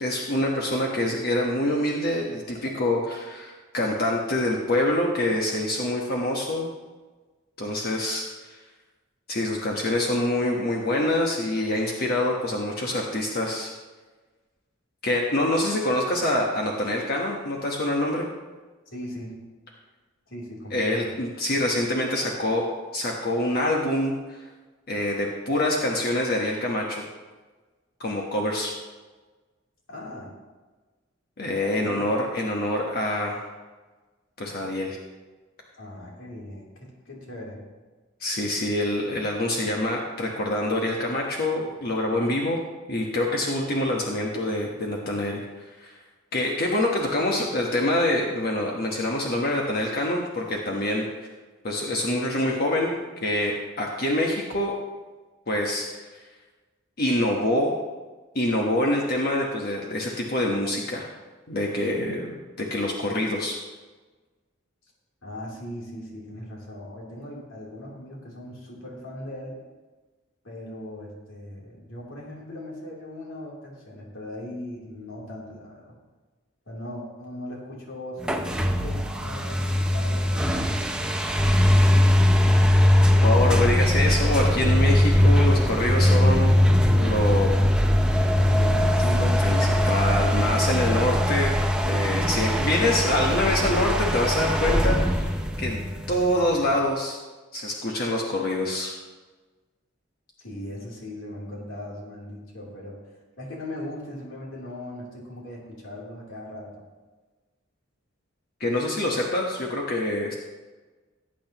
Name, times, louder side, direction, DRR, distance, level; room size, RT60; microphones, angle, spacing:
voice 1, 0.0-6.7 7.6-8.6 9.3-13.7 15.0-18.2 20.7-22.7 22.9-24.5 24.9-27.0 28.0-28.7 31.4-33.4 34.4-35.0 38.2-42.6 42.9-45.9 46.3-51.0 51.6-52.9 53.2-54.7 55.5-55.9 57.0-57.7 58.3-61.1 61.5-62.3 62.6-63.6 83.2-86.6 87.0-87.6 89.1-95.8 96.1-97.2 97.5-98.9 108.6-110.4, left 1 dB, 50° left, -1 dB, 1.2 m, -25 dB
voice 2, 18.9-19.4 20.3-21.2 29.9-30.3 31.8-32.0 35.7-37.6 65.2-69.6 70.4-76.0 76.7-80.7 88.4-89.9 100.4-103.0 103.4-106.8, left 1 dB, 75° left, -3 dB, 3.4 m, -39 dB
sound 1, 78.2-96.7, left 1 dB, 5° right, 0.7 m, -21 dB
18.0 x 8.7 x 3.0 m, 1.3 s
head